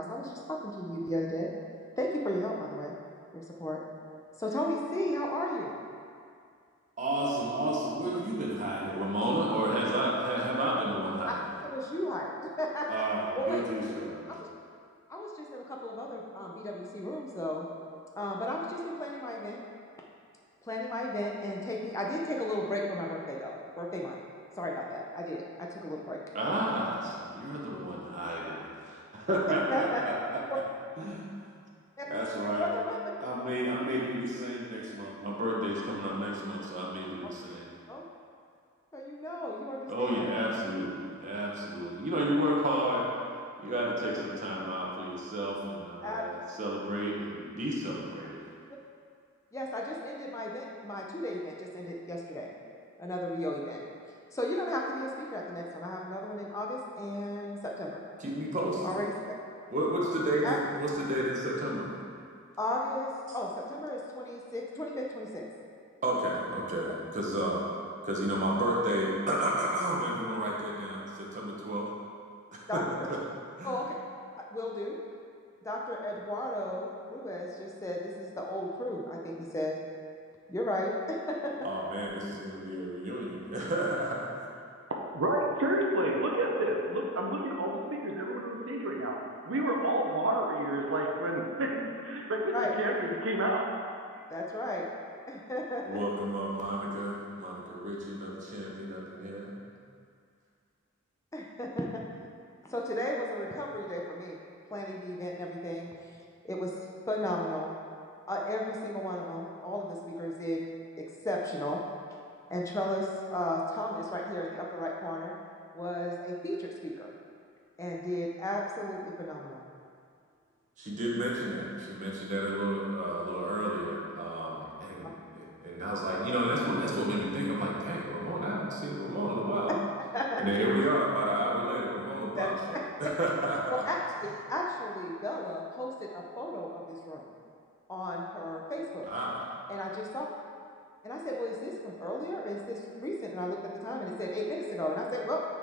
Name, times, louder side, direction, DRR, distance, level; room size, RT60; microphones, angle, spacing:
voice 1, 0.0-1.5 2.0-2.9 3.3-3.8 4.4-5.7 11.3-11.4 11.6-13.0 13.3-13.6 14.4-14.5 15.1-17.7 18.2-19.6 20.6-24.2 24.6-26.2 29.7-30.0 30.5-30.6 32.0-32.1 32.6-33.0 37.2-37.3 37.9-38.0 38.9-40.3 46.0-46.2 49.5-52.5 53.0-53.8 54.3-58.0 58.8-59.1 60.4-60.6 62.6-65.4 72.7-73.0 73.6-74.0 74.4-74.9 75.6-79.8 80.5-81.5 92.5-92.7 94.3-94.9 95.3-96.0 101.3-101.9 102.7-104.4 104.7-105.9 106.4-106.7 107.1-107.7 108.3-110.6 111.2-111.8 112.5-115.3 115.7-117.1 117.8-119.6 130.1-130.4 132.4-132.5 133.7-134.0 134.5-137.3 137.9-139.1 139.7-140.3 141.0-145.4, left 1 dB, 15° left, -2 dB, 0.5 m, -35 dB
voice 2, 7.0-11.4 12.9-14.3 26.3-30.4 31.0-31.3 32.1-32.7 33.2-37.7 39.9-43.1 43.6-48.4 58.2-59.0 59.7-61.9 66.0-67.6 68.0-71.9 72.5-72.8 73.1-73.2 73.6-73.7 81.6-84.5 95.8-99.5 120.8-129.7 130.4-133.6 139.0-139.5, right 1 dB, 35° right, -3 dB, 1.0 m, -32 dB
voice 3, 84.9-89.2 89.4-93.7, right 1 dB, 70° right, 0 dB, 0.7 m, -30 dB
9.1 x 4.0 x 3.6 m, 2.2 s
head